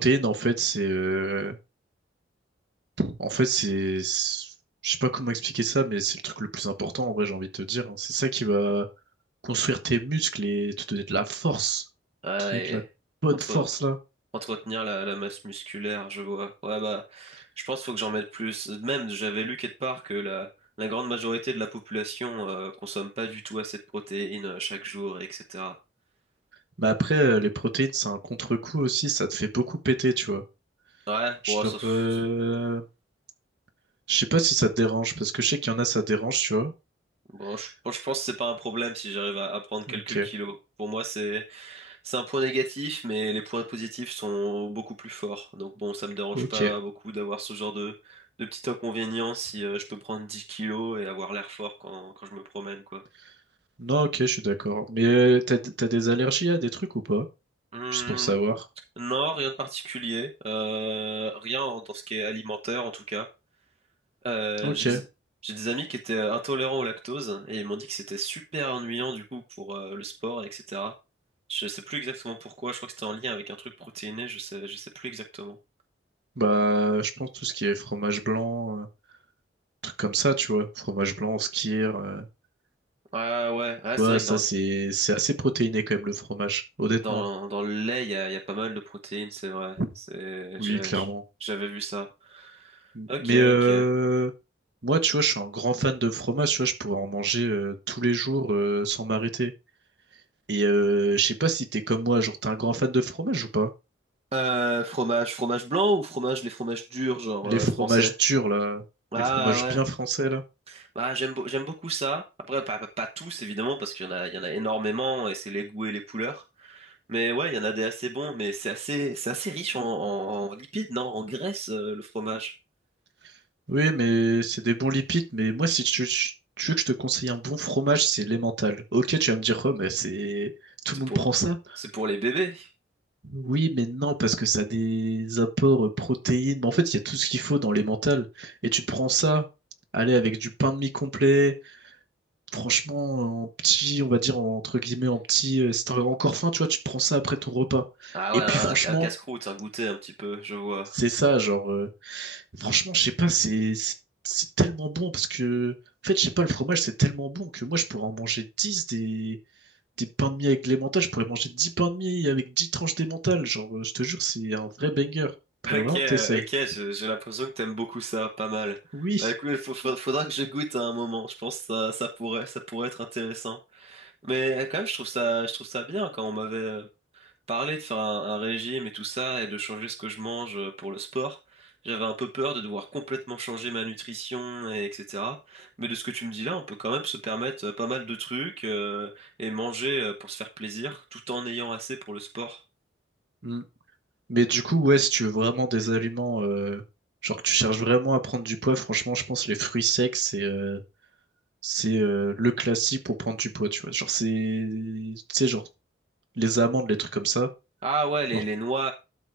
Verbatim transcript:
Ten, en fait, c'est... euh, En fait, c'est... c'est- Je sais pas comment expliquer ça, mais c'est le truc le plus important, en vrai, j'ai envie de te dire, hein. C'est ça qui va construire tes muscles et te donner de la force. Te Ah, donner de la et bonne entre, force, là. entretenir la, la masse musculaire, je vois. Ouais, bah, je pense qu'il faut que j'en mette plus. Même, j'avais lu quelque part que la, la grande majorité de la population euh, consomme pas du tout assez de protéines euh, chaque jour, et cetera. Mais après, euh, les protéines, c'est un contre-coup aussi, ça te fait beaucoup péter, tu vois. Ouais, bon, ça, Genre, ça- euh, je sais pas si ça te dérange, parce que je sais qu'il y en a, ça dérange, tu vois. bon, je, bon, je pense que c'est pas un problème si j'arrive à, à prendre quelques Ok. kilos. Pour moi, c'est, c'est un point négatif, mais les points positifs sont beaucoup plus forts. Donc bon, ça me dérange Ok. pas beaucoup d'avoir ce genre de, de petit inconvénient si euh, je peux prendre dix kilos et avoir l'air fort quand, quand je me promène, quoi. Non, ok, je suis d'accord. Mais euh, t'as, t'as des allergies à des trucs ou pas? Juste pour Hmm, savoir. non, rien de particulier. Euh, rien dans ce qui est alimentaire, en tout cas. Euh, j'ai Ok. j'ai des amis qui étaient intolérants au lactose et ils m'ont dit que c'était super ennuyant du coup pour euh, le sport, et cetera. Je sais plus exactement pourquoi, je crois que c'était en lien avec un truc protéiné, je sais, je sais plus exactement. Bah, je pense tout ce qui est fromage blanc, euh, trucs comme ça, tu vois. Fromage blanc, skyr. euh, Ah ouais, ouais, c'est Ouais, vrai que ça, dans, c'est, c'est assez protéiné quand même, le fromage, honnêtement. dans, dans le lait, il y a, il y a pas mal de protéines, c'est vrai. C'est, Oui, j'ai- clairement. j'avais vu ça. Ok, Mais ok. euh, moi, tu vois, je suis un grand fan de fromage, tu vois, je pourrais en manger euh, tous les jours euh, sans m'arrêter. Et euh, je sais pas si t'es comme moi, genre t'es un grand fan de fromage ou pas? Euh, fromage, fromage blanc ou fromage, les fromages durs, genre Les euh, fromages français? durs, là. Les Ah fromages ouais. bien français, là. Bah, j'aime beau- j'aime beaucoup ça. Après, pas, pas, pas tous évidemment, parce qu'il y en a, il y en a énormément et c'est les goûts et les couleurs. Mais ouais, il y en a des assez bons, mais c'est assez, c'est assez riche en, en- en lipides, non? En graisse, euh, le fromage. Oui, mais c'est des bons lipides, mais moi, si tu, tu veux que je te conseille un bon fromage, c'est l'emmental. Ok, tu vas me dire, oh, mais c'est... Tout le C'est monde prend pour, ça. c'est pour les bébés. Oui, mais non, parce que ça a des apports euh, protéines. Mais en fait, il y a tout ce qu'il faut dans l'emmental. Et tu prends ça, allez, avec du pain de mie complet, franchement, en petit, on va dire, entre guillemets, en petit, euh, si t'as encore faim, tu vois, tu te prends ça après ton repas. Ah Et ouais, puis un, un franchement, casse-croûte, un goûter un petit peu, je vois. c'est ça, genre, euh, franchement, je sais pas, c'est c'est c'est tellement bon parce que, en fait, je sais pas, le fromage, c'est tellement bon que moi, je pourrais en manger dix des, des pains de mie avec de l'emmental, je pourrais manger dix pains de mie avec dix tranches d'emmental, genre, euh, je te jure, c'est un vrai banger. Faudrait Ok, vraiment que ok, t'essayes. je- j'ai l'impression que t'aimes beaucoup ça, pas mal. Bah Oui, écoute, il faut- faut- faudra que je goûte à un moment. Je pense que ça, ça pourrait, ça pourrait être intéressant. Mais euh, quand même, je trouve ça, je trouve ça bien quand on m'avait euh, parlé de faire un, un régime et tout ça et de changer ce que je mange euh, pour le sport. J'avais un peu peur de devoir complètement changer ma nutrition et etc. Mais de ce que tu me dis là, on peut quand même se permettre euh, pas mal de trucs euh, et manger euh, pour se faire plaisir tout en ayant assez pour le sport. mm. Mais du coup, ouais, si tu veux vraiment des aliments, euh, genre que tu cherches vraiment à prendre du poids, franchement, je pense que les fruits secs, c'est euh, c'est euh, le classique pour prendre du poids, tu vois. Genre, c'est, tu sais, genre, les amandes, les trucs comme ça. Ah ouais, les, Fran- les noix.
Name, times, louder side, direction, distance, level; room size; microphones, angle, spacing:
voice 1, 0.0-1.6 3.0-4.5 4.8-8.9 9.4-11.8 12.5-12.8 13.2-14.0 26.8-30.4 31.4-32.8 34.1-36.7 39.9-40.3 46.3-46.7 53.8-57.3 57.9-58.7 64.6-65.0 76.4-78.9 79.8-82.3 84.0-87.2 89.8-89.9 90.6-91.2 92.9-94.3 94.8-99.5 100.5-103.7 107.4-108.8 109.4-110.4 123.7-130.5 130.8-131.8 133.2-139.4 139.9-141.7 142.5-148.2 148.5-149.1 150.9-153.9 154.2-155.7 156.0-159.4 160.0-165.3 165.7-166.4 168.9-169.3 193.4-193.6 194.3-196.8 197.2-200.8 201.6-205.6 206.4-207.5 208.3-208.4, right 3 dB, 65° right, 1.3 m, -25 dB
voice 2, 12.2-12.8 13.5-13.6 14.3-20.5 20.8-25.8 31.1-32.2 37.3-53.0 57.7-58.3 59.0-63.3 64.2-65.0 65.4-70.9 71.5-75.6 83.1-84.4 87.0-91.1 91.4-93.8 104.3-108.1 109.1-109.8 110.7-122.5 130.9-131.2 131.8-132.7 148.1-151.0 165.7-176.9 177.1-192.6 207.8-208.9, right 2 dB, 35° right, 1.0 m, -31 dB
12.0 x 4.1 x 4.7 m
head